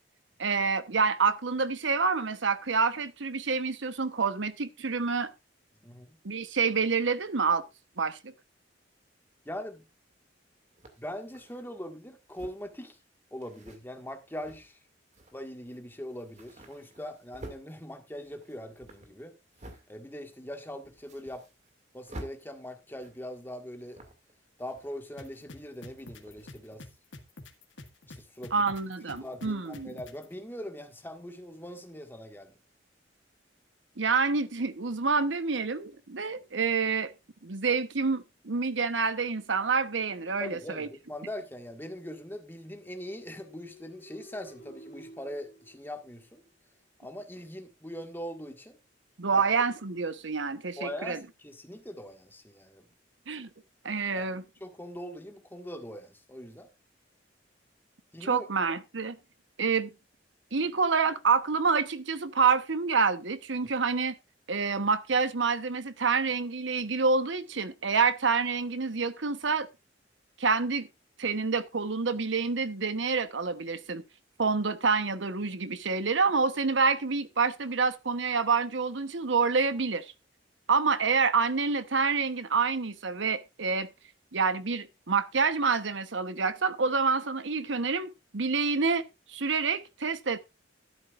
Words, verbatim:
Eee, yani aklında bir şey var mı? Mesela kıyafet türü bir şey mi istiyorsun? Kozmetik türü mü? Hı hı. Bir şey belirledin mi alt başlık? Yani bence şöyle olabilir. Kozmetik olabilir. Yani makyajla ilgili bir şey olabilir. Sonuçta annem de makyaj yapıyor her kadın gibi. E, bir de işte yaş aldıkça böyle yapması gereken makyaj biraz daha böyle daha profesyonelleşebilir de ne bileyim böyle işte biraz işte suratı Anladım. Hmm. neler. Ben bilmiyorum yani sen bu işin uzmanısın diye sana geldim. Yani uzman demeyelim de e, zevkimi genelde insanlar beğenir öyle evet, söyleyeyim. Evet, uzman derken yani benim gözümde bildiğim en iyi bu işlerin şeyi sensin. Tabii ki bu işi paraya için yapmıyorsun. Ama ilgin bu yönde olduğu için. Doğayansın diyorsun yani. Teşekkür ederim. Kesinlikle doğayansın yani. Ee, yani çok konuda olduğu gibi bu konuda da doğayansın. O yüzden. Çok mersi. Ee, ilk olarak aklıma açıkçası parfüm geldi. Çünkü hani e, makyaj malzemesi ten rengiyle ilgili olduğu için eğer ten renginiz yakınsa kendi teninde, kolunda, bileğinde deneyerek alabilirsin. Fondöten ya da ruj gibi şeyleri ama o seni belki bir ilk başta biraz konuya yabancı olduğun için zorlayabilir. Ama eğer annenle ten rengin aynıysa ve e, yani bir makyaj malzemesi alacaksan o zaman sana ilk önerim bileğini sürerek test et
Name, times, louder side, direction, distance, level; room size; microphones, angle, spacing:
voice 1, 0.4-5.3 6.2-7.6 8.0-8.3 28.5-30.0 34.0-37.1 37.4-40.9 49.2-51.2 53.3-53.5 53.8-54.4 58.2-59.2 59.6-59.9 60.5-64.2 64.5-69.7 70.4-70.9 71.2-74.0 74.4-80.1 80.7-83.9 84.3-90.4, right 5 dB, 80° right, 1.0 m, -27 dB
voice 2, 5.8-6.2 9.4-9.9 11.0-13.0 13.3-14.8 15.3-19.3 19.9-21.4 21.9-24.0 24.6-26.8 28.1-28.5 29.1-32.5 40.4-46.4 47.0-48.8 49.3-49.4 50.8-52.9 54.1-54.3 54.6-56.7 58.1-58.4, equal, 10° left, 1.7 m, -41 dB
sound 1, 9.9-10.0 10.7-11.6 12.3-12.8 13.4-13.8 14.3-14.8 15.1-15.4 15.7-15.8 16.1-17.6 18.2-19.9 20.3-20.4 20.8-21.8 22.1-22.3 22.9-23.4 23.9-24.3 24.6-25.5 25.9-26.5, right 1 dB, 40° right, 2.3 m, -49 dB
sound 2, 25.2-30.3, left 2 dB, 80° left, 1.8 m, -46 dB
sound 3, 42.7-46.5, right 1 dB, 60° left, 2.9 m, -52 dB
12.5 x 11.0 x 2.5 m
head